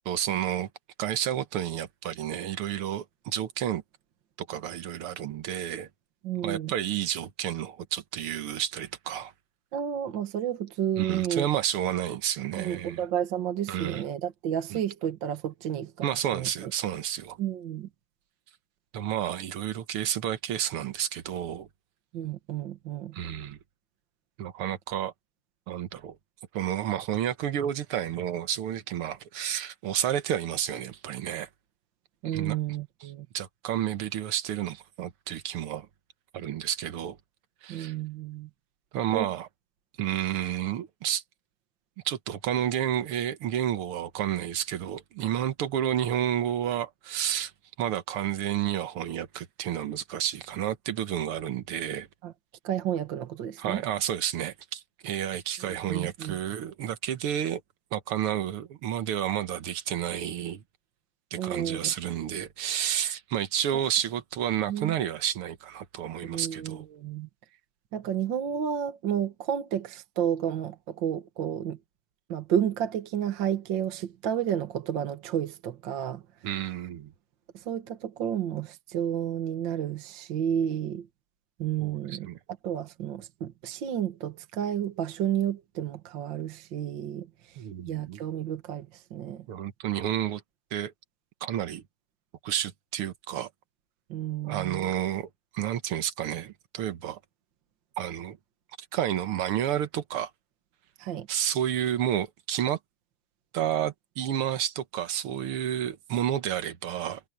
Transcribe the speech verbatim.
とその会社ごとにやっぱりね、いろいろ条件とかがいろいろあるんで、まあ、やっうん。ぱりいい条件の方ちょっと優遇したりとか、ああ、まあ、それは普通うん、それはに、まあしょうがないんですようん、おね。互い様でうん。すよね。だって安い人いったらそっちに行くかまあもしそうなんですよ。れないし。そうなんですよ。うん。まあいろいろケースバイケースなんですけど、うん、うん、うん。うん、なかなか、なんだろう。この、まあ翻訳業自体も正直まあ、押されてはいますよね、やっぱりね。うな、ん、若干目減りはしてるのかなっていう気もあるんですけど、うん。え、まあ、うーん、すちょっと他の言、え言語はわかんないですけど、今のところ日本語はまだ完全には翻訳っていうのは難しいかなって部分があるんで、あ、機械翻訳のことですはい、ね。あ、そうですね。エーアイ 機械翻うん、うん、訳だけで賄うまではまだできてないってうん。うん。感じはするんで、まあ一応仕事はなくなりはしないかなとは思いうますけど、ん。なんか日本語はもうコンテクストがもう、こう、こう、まあ、文化的な背景を知った上での言葉のチョイスとか、うん、そういったところも必要になるし、うん、そうですね。あとはそのシーンと使う場所によっても変わるし、ういや、ん、興味深いですね。本当日本語ってかなり特殊っていうか、うあん、の、なんていうんですかね。例えば、あの、機械のマニュアルとか、はい。そういうもう決まった言い回しとか、そういうものであれば、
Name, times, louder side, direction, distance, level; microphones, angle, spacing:
voice 1, 0.1-0.7 1.0-3.8 4.5-5.9 6.4-9.3 11.0-13.0 13.7-14.0 14.7-14.8 16.0-17.4 18.9-21.7 23.1-23.6 24.4-25.1 25.7-26.2 26.5-31.5 32.3-32.6 33.3-35.9 36.3-37.2 37.6-37.9 38.9-39.5 40.0-41.2 42.1-47.5 47.8-52.1 53.6-57.6 57.9-60.6 61.3-66.9 76.4-77.1 81.8-82.4 87.6-88.2 89.5-90.4 90.7-90.9 91.4-91.8 92.4-93.5 94.4-95.3 95.5-97.2 98.0-98.4 98.9-100.3 101.3-102.8 103.5-107.2, right 10 dB, 85° right, 2.1 m, -30 dB
voice 2, 6.2-6.7 9.7-11.5 12.5-16.7 17.4-17.9 22.1-23.2 32.2-33.3 37.7-38.5 39.1-39.3 52.2-52.3 52.6-53.8 55.6-56.4 61.4-61.9 63.7-63.8 64.7-64.9 66.2-67.3 67.9-71.8 72.3-76.2 77.5-81.1 81.6-82.3 82.6-89.5 94.1-94.9 101.0-101.3, right 9 dB, 60° right, 1.9 m, -31 dB
omnidirectional pair, 2.4 m